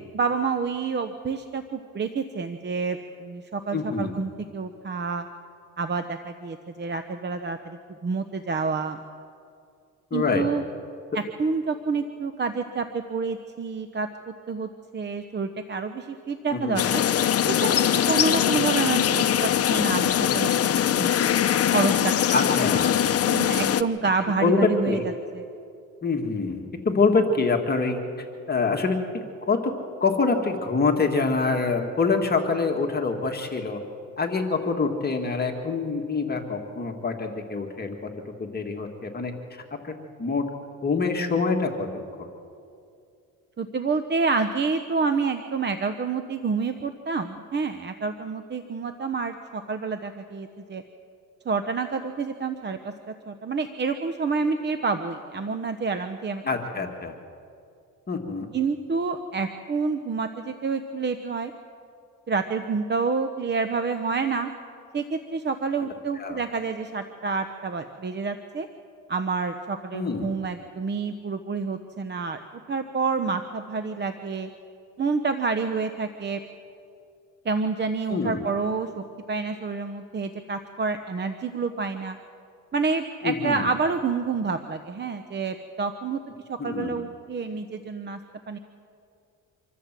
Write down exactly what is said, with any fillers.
বাবা-মা ওই অভ্যেসটা খুব রেখেছেন যে উম সকাল, হুম, সকাল হুম। ঘুম থেকে ওঠা, আবার দেখা গিয়েছে যে রাতের বেলা তাড়াতাড়ি ঘুমোতে যাওয়া। কিন্তু রাইট। তো এখন যখন একটু কাজের চাপে পড়েছি, কাজ করতে হচ্ছে, শরীরটাকে আরো বেশি ফিট হুম, রাখা হুম। দরকার। এটা কোনো না কোনোভাবে আমার জীবনের সাথে না রেখে চলতে হচ্ছে। খরচ লাগছে আচ্ছা। বাসায়। মানে একদম গা একটু ভারী, বলবেন ভারী কি? হয়ে যাচ্ছে। হুম, হুম। একটু বলবেন কি আপনার এই আ আসলে ঠিক কত কখন আপনি ঘুমাতে যান? আর বললেন সকালে ওঠার অভ্যাস ছিল। আগে কখন উঠতেন? আর এখনই বা কখন কয়টার দিকে ওঠেন? কতটুকু দেরি হচ্ছে? মানে আপনার মোট ঘুমের সময়টা কতক্ষণ? সত্যি বলতে আগে তো আমি একদম এগারো টার মধ্যেই ঘুমিয়ে পড়তাম। হ্যাঁ? এগারো টার মধ্যেই ঘুমাতাম আর সকালবেলা দেখা গিয়েছে যে ছয়টা নাগাদ উঠে যেতাম সাড়ে পাঁচটা ছয়টা মানে এরকম সময় আমি টের পাবোই। এমন না যে অ্যালার্ম দিয়ে আমাকে আচ্ছা, উঠাবে। আচ্ছা। হুম, হুম। কিন্তু এখন ঘুমাতে যেতেও একটু লেট হয়। রাতের ঘুমটাও ক্লিয়ার ভাবে হয় না। সেক্ষেত্রে সকালে উঠতে, আচ্ছা। উঠতে দেখা যায় যে সাতটা আটটা বা বেজে যাচ্ছে। আমার সকালের হুম। ঘুম একদমই পুরোপুরি হচ্ছে না। আর ওঠার পর মাথা ভারী লাগে, মনটা ভারী হয়ে থাকে। কেমন জানি হুম, উঠার পরও শক্তি পাই না শরীরের মধ্যে, যে কাজ করার এনার্জি গুলো পাই না। মানে হুম, একটা হুম, আবারও ঘুম, ঘুম ভাব লাগে। হ্যাঁ? যে তখন হতো কি হুম, হুম। সকালবেলা উঠে নিজের জন্য নাস্তা পানি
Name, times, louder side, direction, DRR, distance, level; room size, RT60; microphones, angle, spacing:
voice 1, 0.1-5.3 5.8-9.0 10.1-10.6 11.1-14.1 14.5-17.0 17.5-21.2 21.7-22.1 22.4-22.5 23.2-25.0 25.3-25.4 43.6-50.8 51.4-52.9 53.3-56.4 58.5-61.5 62.3-64.5 64.9-68.7 69.1-72.4 72.7-74.5 75.0-76.4 77.4-82.2 82.7-86.2 86.5-88.2 88.5-88.6, right 4 dB, 35° right, 8 dB, 1.0 m, -28 dB
voice 2, 3.7-4.1 10.1-10.4 16.5-16.8 22.3-22.9 24.4-25.0 26.0-29.0 29.5-29.7 30.0-33.8 34.2-38.1 38.4-39.9 40.2-40.4 40.8-41.9 42.2-42.3 56.4-57.2 58.1-58.5 66.2-66.4 69.9-70.3 78.1-78.5 83.2-83.7 86.6-87.0, left 4 dB, 30° left, 3 dB, 2.1 m, -25 dB
sound 1, 16.8-23.8, left 10 dB, 50° left, 0.8 m, -22 dB
26.0 x 14.0 x 7.6 m, 2.4 s
cardioid pair, 90°, 30 cm